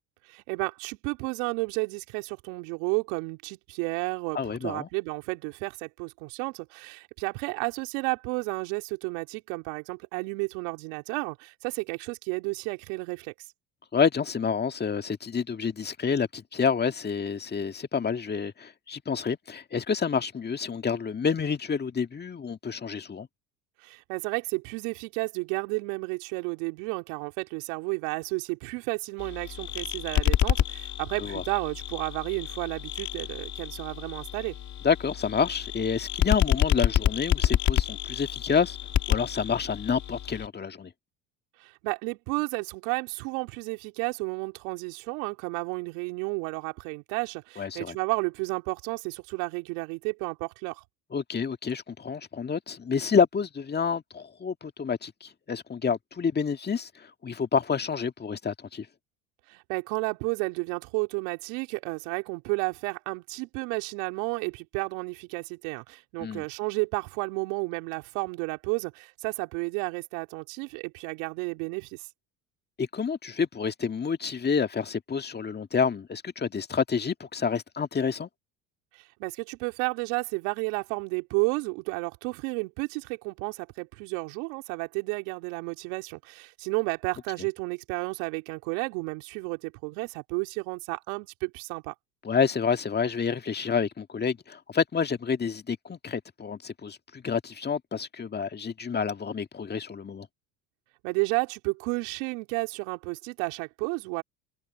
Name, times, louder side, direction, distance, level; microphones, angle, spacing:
voice 1, 0.3-13.3 23.8-34.5 41.6-50.8 59.5-72.1 78.9-91.9 101.0-104.2, right 31 dB, 75° right, 3.8 m, -32 dB
voice 2, 4.3-4.9 13.9-23.3 31.2-31.4 34.8-38.8 39.1-40.9 47.6-48.0 51.1-58.9 66.2-66.4 72.8-78.3 92.2-100.3, left 6 dB, 25° left, 2.0 m, -28 dB
sound 1, 29.2-40.5, left 11 dB, 45° left, 2.0 m, -28 dB
hypercardioid pair, 75°, 39 cm